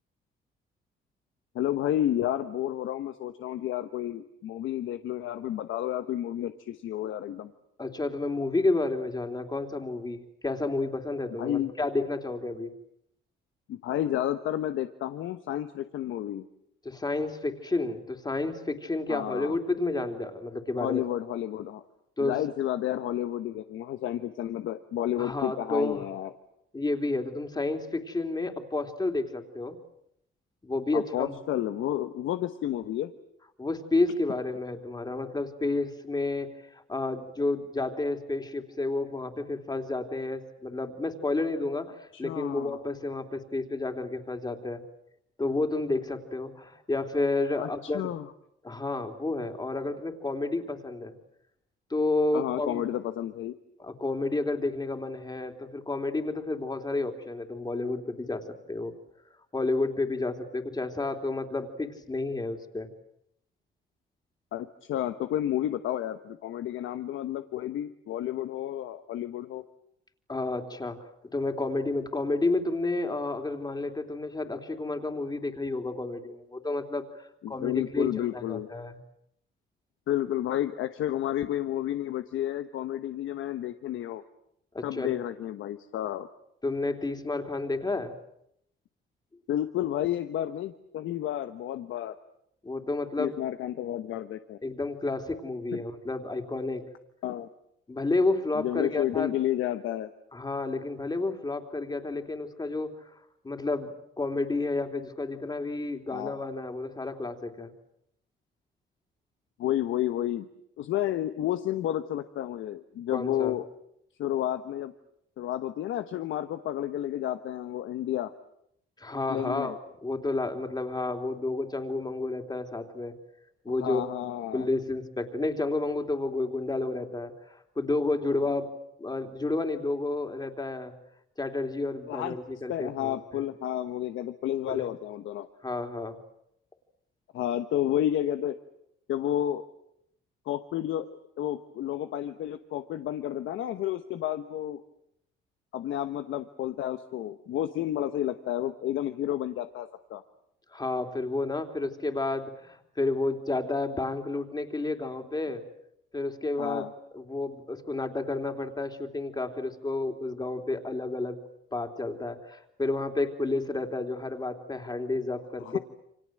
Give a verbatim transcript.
Hello भाई। यार bore हो रहा हूँ। मैं सोच रहा हूँ कि यार कोई मूवी देख लो यार। कोई बता दो यार, कोई मूवी अच्छी सी हो यार एकदम। अच्छा, तुम्हें मूवी के बारे में जानना है? कौन सा मूवी, कैसा मूवी पसंद है तुम्हें? भाई मतलब क्या देखना चाहोगे अभी? भाई ज्यादातर मैं देखता हूँ साइंस फिक्शन मूवी। तो साइंस फिक्शन, तो साइंस फिक्शन क्या हाँ, हॉलीवुड पे तुम्हें जानते मतलब के बारे में हॉलीवुड जानना? हॉलीवुड हाँ। तो जाहिर सी बात है यार, हॉलीवुड ही देखूंगा साइंस फिक्शन में तो। बॉलीवुड की हाँ, तो कहाँ ही है यार। ये भी है। तो तुम साइंस फिक्शन में अपोस्टल देख सकते हो। वो भी अच्छा। अपोस्टल, वो वो किसकी मूवी है? वो स्पेस के बारे में है तुम्हारा, मतलब स्पेस में अ, जो जाते हैं स्पेसशिप से, वो वहां पे फिर फंस जाते हैं। मतलब मैं स्पॉइलर नहीं दूंगा, अच्छा। लेकिन वो वापस से वहां पे स्पेस पे जा करके फंस जाते हैं। तो वो तुम देख सकते हो। या फिर अच्छा। अगर, हाँ वो है। और अगर तुम्हें कॉमेडी पसंद है तो हाँ, कॉमेडी तो पसंद है ही। कॉमेडी अगर देखने का मन है तो फिर कॉमेडी में तो फिर बहुत सारे ऑप्शन है। तुम बॉलीवुड पे भी जा सकते हो, हॉलीवुड पे भी जा सकते हो। कुछ ऐसा तो मतलब फिक्स नहीं है उस पे। अच्छा, तो कोई मूवी बताओ यार फिर कॉमेडी के नाम पे, मतलब कोई भी, बॉलीवुड हो, हॉलीवुड हो। आ, अच्छा, तो तुम्हें कॉमेडी में कॉमेडी में तुमने आ, अगर मान लेते हैं, तुमने शायद अक्षय कुमार का मूवी देखा ही होगा कॉमेडी में। वो तो मतलब कॉमेडी के लिए ही बिल्कुल जाना बिल्कुल। जाता है। बिल्कुल भाई, अक्षय कुमार की कोई मूवी नहीं बची है कॉमेडी की जो मैंने देखी नहीं हो। सब अच्छा, देख रखे हैं भाई साहब। तुमने तीस मार खान देखा है? बिल्कुल भाई, एक बार नहीं कई बार, बहुत बार। वो तो तीस मतलब मार खान तो बहुत बार देखा है। एकदम क्लासिक मूवी है, मतलब आइकॉनिक। हाँ, भले वो फ्लॉप जब कर वो गया था। शूटिंग के लिए जाता है। हाँ, लेकिन भले वो फ्लॉप कर गया था, लेकिन उसका जो मतलब कॉमेडी है या फिर जिसका जितना भी गाना हाँ, वाना है, वो तो सारा क्लासिक है। वही वही वही। उसमें वो सीन बहुत अच्छा लगता है मुझे। जब कौन वो सा? शुरुआत में, जब शुरुआत होती है ना, अक्षय कुमार को पकड़ के लेके जाते हैं वो इंडिया हाँ प्लेन हाँ, में। वो तो ला, मतलब हाँ, वो दो गो चंगू मंगू रहता है साथ में। वो जो हाँ हाँ पुलिस इंस्पेक्टर, नहीं चंगू मंगू तो वो गु- गुंडा लोग रहता है। वो दो गो जुड़वा, अ, जुड़वा नहीं, दो गो रहता है। चैटर्जी और हाँ बनर्जी करके हाँ दो हाँ, होते पुल हैं। हाँ, वो क्या कहते हैं, पुलिस वाले पुलिस, होते हैं वो दोनों। हाँ हाँ। हाँ, तो वही क्या कहते हैं, कि वो कॉकपिट जो, वो लोको पायलट का जो कॉकपिट बंद कर देता है ना, फिर उसके बाद वो अपने आप मतलब खोलता है उसको। वो सीन बड़ा सही लगता है, वो एकदम हीरो बन जाता है सबका। हाँ, फिर वो ना, फिर उसके बाद फिर वो जाता है बैंक लूटने के लिए गांव पे। फिर उसके बाद हाँ वो, उसको नाटक करना पड़ता है शूटिंग का। फिर उसको उस गांव पे अलग अलग बात चलता है। फिर वहां पे एक पुलिस रहता है जो हर बात पे हैंड इज अप करके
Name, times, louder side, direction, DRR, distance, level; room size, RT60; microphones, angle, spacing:
voice 1, 1.5-7.5 11.4-11.7 13.7-16.4 19.1-19.6 20.8-21.8 22.2-26.3 30.9-33.1 42.1-42.8 47.5-48.3 52.3-53.5 64.5-69.6 77.4-78.7 80.1-84.2 84.8-86.3 89.5-92.1 93.2-94.6 95.7-95.8 97.2-97.5 98.5-100.1 106.1-106.4 109.6-110.5 110.8-113.6 114.2-114.9 115.4-118.3 119.3-119.8 123.8-124.7 132.1-132.3 132.7-135.5 137.3-138.6 139.1-139.6 140.4-144.8 145.7-150.2 156.6-156.9 165.6-165.8, left 12 dB, 80° left, 10 dB, 1.2 m, -31 dB
voice 2, 7.8-12.7 16.9-21.0 22.2-22.4 25.2-26.0 26.7-29.8 30.6-31.4 33.6-44.8 45.4-48.1 48.6-51.1 51.9-52.8 53.8-58.9 59.5-62.9 70.3-71.0 71.3-79.0 84.7-85.1 86.6-88.2 92.6-93.3 94.6-96.9 97.9-99.3 100.3-103.9 104.2-107.7 113.1-113.5 119.0-119.7 120.0-123.1 123.7-124.0 124.5-130.9 131.4-133.4 134.7-134.8 135.6-136.2 150.7-155.6 156.1-156.8 157.1-161.4 161.7-165.8, left 2 dB, 20° left, 5 dB, 3.4 m, -31 dB
29.5 x 25.0 x 7.7 m, 0.75 s
cardioid pair, 90°, 20 cm